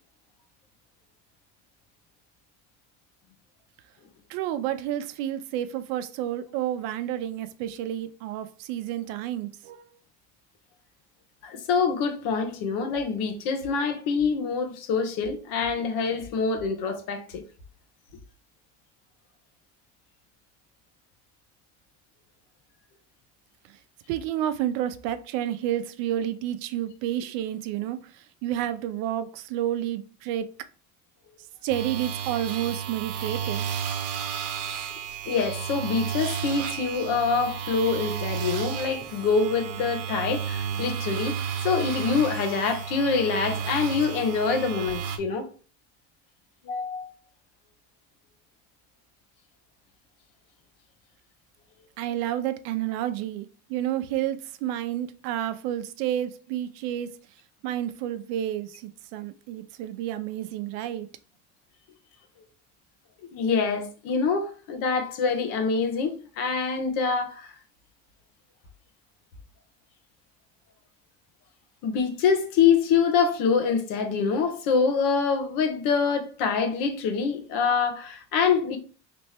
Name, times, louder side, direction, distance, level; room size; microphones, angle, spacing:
voice 1, 4.3-9.9 23.7-23.8 24.1-30.5 31.6-33.7 52.0-57.1 57.6-61.1, right 11 dB, 85° right, 0.6 m, -30 dB
voice 2, 11.4-17.4 35.2-45.5 46.6-47.1 63.3-67.5 71.8-78.8, left 5 dB, 80° left, 1.1 m, -25 dB
sound 1, 31.7-45.2, right 8 dB, 60° right, 1.1 m, -32 dB
4.2 x 3.4 x 3.4 m
cardioid pair, 120°, 33 cm